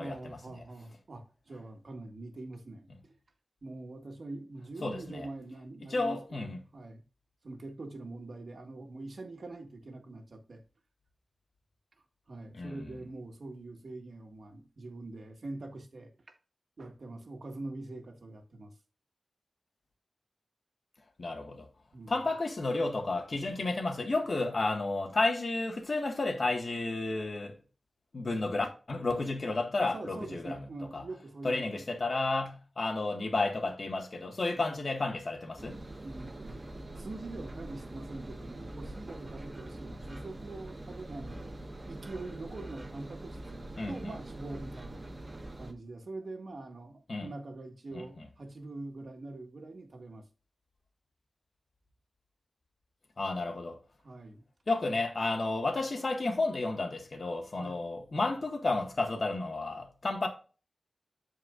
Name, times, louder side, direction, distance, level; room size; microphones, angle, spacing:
voice 1, 0.0-3.1 3.6-7.0 7.4-10.6 12.3-16.1 16.8-18.7 21.9-22.2 29.8-31.9 34.5-34.6 36.0-41.5 41.9-45.1 45.5-50.3 54.0-54.4 57.6-57.8, right 2 dB, 75° right, 1.8 m, -44 dB
voice 2, 4.8-5.3 5.9-6.6 12.5-12.8 21.2-21.7 22.1-27.6 28.1-30.6 30.9-31.0 31.4-35.8 43.8-44.1 47.1-47.3 47.9-48.0 53.2-53.8 54.7-60.3, left 2 dB, 60° left, 1.6 m, -32 dB
Engine, 35.6-45.7, right 1 dB, 40° right, 1.3 m, -44 dB
13.5 x 4.6 x 2.5 m
wide cardioid pair, 70°, 0 cm